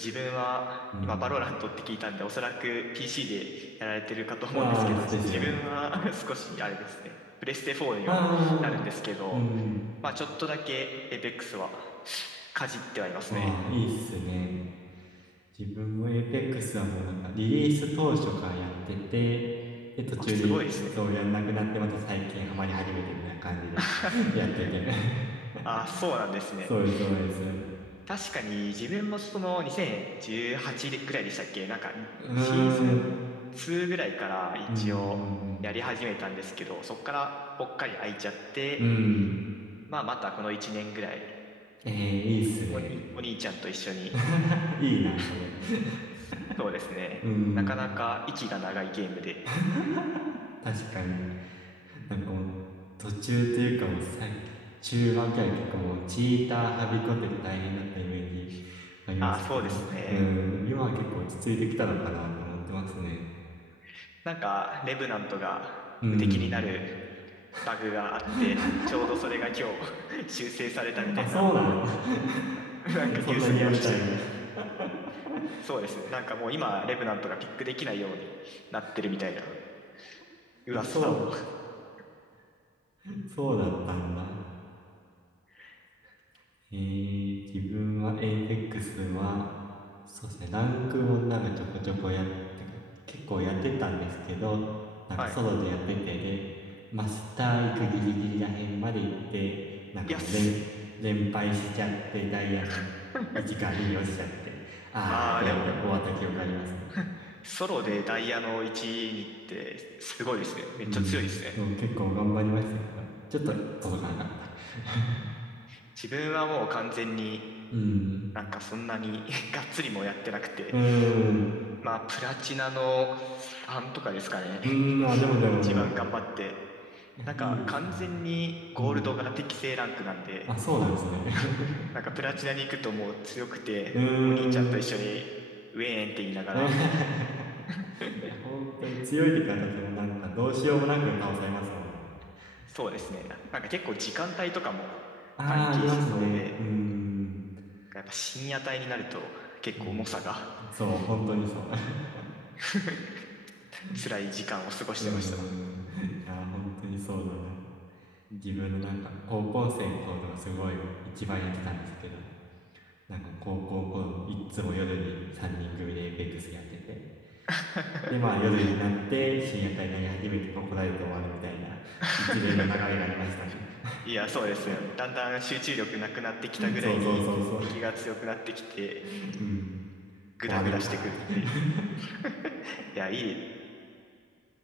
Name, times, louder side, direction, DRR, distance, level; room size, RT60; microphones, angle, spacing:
voice 1, 0.0-7.1 7.4-9.4 10.0-13.5 20.4-20.9 23.8-24.1 24.6-24.7 25.6-27.1 28.1-32.1 32.4-33.1 33.5-35.2 35.6-37.3 37.6-38.8 39.9-41.2 42.7-44.1 45.2-45.3 46.6-47.2 47.6-49.4 52.4-52.5 58.5-58.6 59.2-60.2 63.8-65.9 66.3-66.9 67.7-68.6 68.9-71.4 71.7-71.8 72.8-73.9 75.1-75.2 75.6-79.5 79.9-80.2 80.7-81.4 85.5-85.8 95.2-95.3 100.1-100.5 102.6-102.8 103.1-103.4 103.7-103.9 105.1-105.7 106.9-107.1 107.4-111.6 115.2-115.3 115.7-117.4 118.3-121.1 121.8-124.7 125.1-125.2 125.6-126.5 126.9-130.5 131.3-131.8 132.1-134.0 134.2-135.3 135.7-136.7 137.7-138.3 138.8-139.0 142.7-145.0 145.5-146.5 147.9-151.1 152.5-153.2 153.7-155.5 158.3-158.8 167.5-168.1 168.6-168.7 172.0-172.7 174.0-176.3 176.6-177.2 177.7-179.3 180.4-181.4 182.0-183.3, left 1 dB, 5° left, 0 dB, 1.2 m, -34 dB
voice 2, 4.5-5.5 8.1-8.8 9.3-9.8 13.3-14.6 15.6-19.4 20.0-25.3 25.5-25.6 25.9-26.1 26.7-27.7 32.2-33.0 34.7-35.6 38.8-39.5 41.8-42.9 44.1-46.0 46.3-46.9 47.2-47.8 49.5-52.5 53.0-54.3 54.8-59.3 59.6-63.2 66.0-66.5 67.5-67.7 68.3-69.1 70.9-72.6 72.9-74.3 74.6-74.9 75.3-75.7 76.0-76.1 78.8-78.9 80.9-81.3 83.0-84.4 86.7-89.4 90.1-92.3 92.6-92.8 93.1-94.6 95.1-96.4 96.9-99.6 99.9-100.6 101.0-102.9 103.3-106.8 110.8-111.3 111.6-113.0 113.3-115.2 116.0-116.1 117.7-118.3 120.7-121.5 124.6-125.9 127.2-127.7 128.8-129.0 130.5-131.7 133.9-134.9 136.5-137.4 137.9-142.0 142.4-142.6 145.4-147.4 149.8-150.0 150.8-152.2 152.9-153.0 153.7-154.0 155.0-157.6 158.4-159.0 159.3-162.3 163.1-167.0 168.1-172.0 172.3-174.0 174.7-174.8 176.6-177.8 179.0-179.8 180.5-182.0, right 1 dB, 20° right, -1 dB, 1.9 m, -29 dB
19.5 x 7.2 x 8.3 m, 2.4 s
head